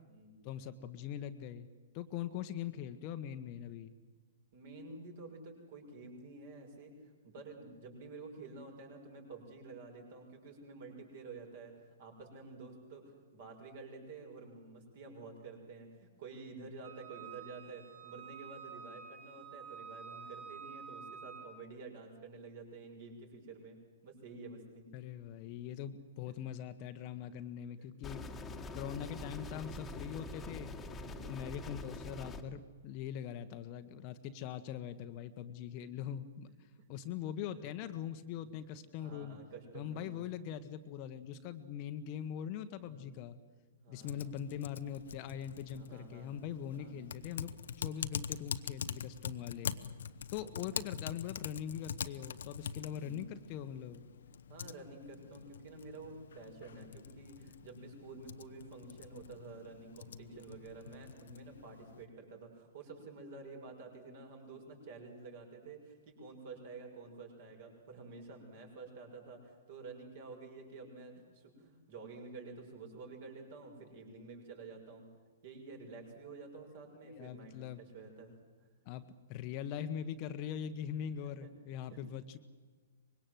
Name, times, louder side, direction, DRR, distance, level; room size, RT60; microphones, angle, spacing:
voice 1, 0.4-1.7 1.9-3.9 24.9-28.2 28.6-30.7 31.2-36.5 36.9-39.4 39.7-43.4 43.9-49.7 50.3-54.0 77.1-77.8 78.8-82.4, left 9 dB, 35° left, 9 dB, 1.2 m, -42 dB
voice 2, 4.5-23.8 24.0-24.9 26.3-26.4 27.8-27.9 28.1-28.5 30.9-31.3 37.4-37.7 38.4-38.5 39.0-40.2 42.7-43.2 43.7-44.1 45.7-46.3 46.7-46.9 50.4-50.7 53.0-53.2 54.5-75.1 75.4-78.4 81.2-81.5 81.9-82.0, right 3 dB, 45° right, 3 dB, 6.4 m, -50 dB
Wind instrument woodwind instrument, 16.8-21.5, right 6 dB, 90° right, 7.1 m, -49 dB
sound 1, 28.0-32.4, left 2 dB, 15° left, 1.8 m, -44 dB
Typing, 44.0-62.1, left 7 dB, 60° left, 0.9 m, -45 dB
24.5 x 22.0 x 7.8 m, 1.4 s
figure-of-eight pair, 115°, 0 cm